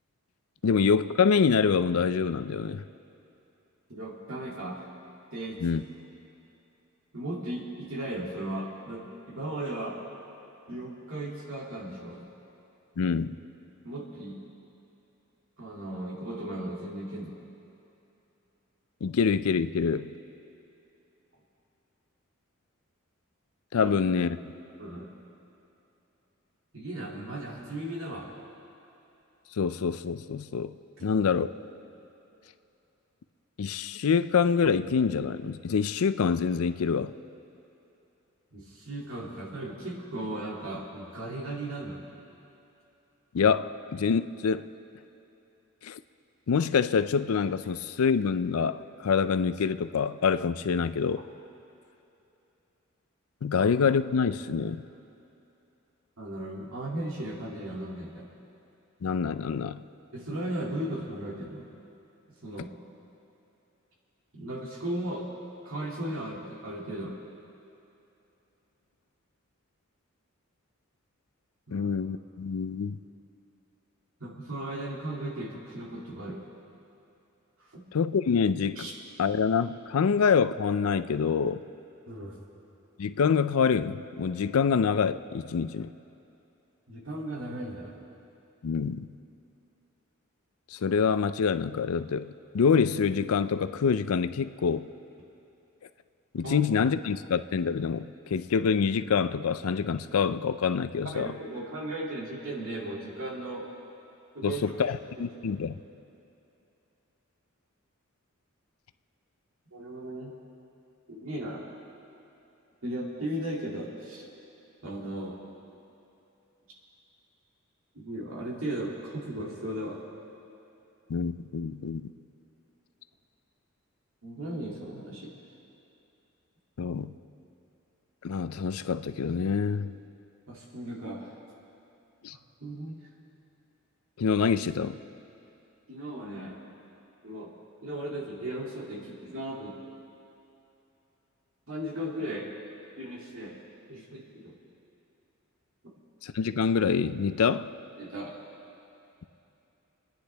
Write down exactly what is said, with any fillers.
でもよっかめになればもう大丈夫なんだよね。よっかめか。で、うん。もっとい、いけないよ、それは。だ今まではよっか、いつかあったんでしょ。うん。もっとい、あの、行こうと思えば全然いけんぞ。いけるいけるいける。多分ね、うん。すげえな、マジ初耳だわ。そうそうそうそうそう。なんだろう。いっしゅうかんぐらいいけんじゃないの？いっしゅうかんは全然いけるわ。いっしゅうかんか。それ結構なんかガリガリなの？いや、全然。もしかしたらちょっとなんかその水分が体が抜けるとかあるかもしれないけど、ガリガリはないっすね。あの、あんまヘルシーな感じにはなんないんだ。なんないなんない。え、それにはどういうこと考えてんの？その、なんか思考も変わりそうにはある、ある程度。うん。なんかその間に考えてる特殊なこととかある？特にね、じ、あれだな。考えは変わんないけど、うん。時間が変わるよね。もう時間が長い、一日の。時間が長いんだ。うん。それは間違いなくあれだって、料理する時間とか食う時間で結構、一日何時間使ってんだけども、結局にじかんとかさんじかん使うのか分かんないけどさ、もう考えてる時点でもう時間の不そそっから減則だ。始めてんだよ。なるほどね。いいな。やってみたいけど、あの、いいよある程度覚悟は必要だわ。うんうんうん。何その話。そう。まあ楽しかったけどね。パソコンか。うん。昨日何してたの？昨日はね、もう、昨日俺たち電話しとってきつなと思って、さんじかんくらい昼寝して、さんじかんぐらい寝た？寝た。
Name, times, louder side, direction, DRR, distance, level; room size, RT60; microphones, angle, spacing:
voice 1, 0.6-2.8 5.6-5.8 13.0-13.4 19.0-20.1 23.7-24.4 29.6-30.7 31.0-31.5 33.6-37.1 43.3-44.7 45.8-46.0 46.5-51.2 53.4-54.8 59.0-59.8 71.7-73.0 77.9-78.9 79.2-81.6 83.0-85.9 88.6-89.1 90.7-94.9 96.3-101.3 104.4-105.8 121.1-122.1 126.8-127.2 128.2-129.9 132.2-132.3 134.2-135.0 146.2-147.7, left 6 dB, 90° left, 12 dB, 0.4 m, -26 dB
voice 2, 3.9-4.8 5.3-5.6 7.1-10.0 10.7-12.2 13.8-14.4 15.6-17.4 23.8-23.9 24.8-25.1 26.7-28.3 38.5-42.0 53.5-53.7 56.2-58.3 60.1-61.6 62.4-62.7 64.3-65.2 65.6-67.1 71.7-71.9 74.2-76.4 77.6-77.8 78.8-78.9 82.1-82.4 86.9-87.9 96.4-96.6 101.0-103.7 104.3-104.6 105.2-105.6 109.7-110.3 111.1-111.6 112.8-114.3 114.8-115.4 117.9-120.0 124.2-125.3 130.5-131.3 132.6-133.0 135.9-136.6 137.2-137.5 137.8-139.8 141.7-142.5 143.0-143.6 143.9-144.6 148.0-148.4, right 1 dB, 70° right, -4 dB, 2.5 m, -36 dB
28.5 x 10.0 x 3.4 m, 2.8 s
head